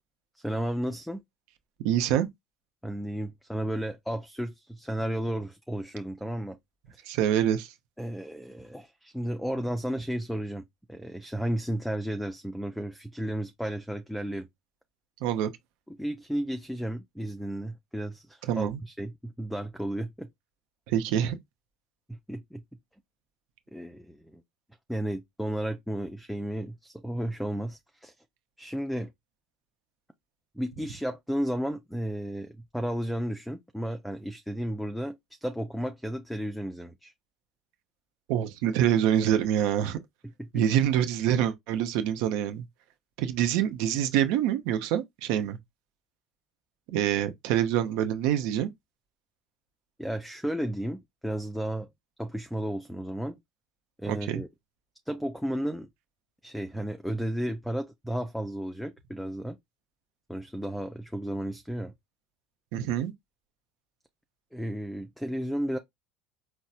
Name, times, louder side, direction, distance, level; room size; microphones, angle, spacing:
voice 1, 0.4-1.2 2.8-6.6 8.0-14.5 16.0-20.3 22.1-22.6 23.7-24.4 24.9-28.1 28.6-29.1 30.6-37.1 40.4-40.6 50.0-51.9 52.2-53.4 54.0-54.5 55.1-55.9 56.4-59.6 60.3-61.9 64.5-65.8, right 1 dB, ahead, 0.4 m, -33 dB
voice 2, 1.8-2.3 7.1-7.7 15.2-15.5 18.5-18.8 20.9-21.4 38.3-40.0 40.5-42.6 43.2-45.6 46.9-48.7 54.1-54.4 62.7-63.1, right 10 dB, 70° right, 0.7 m, -26 dB
4.2 x 2.1 x 2.4 m
supercardioid pair, 105°, 0 cm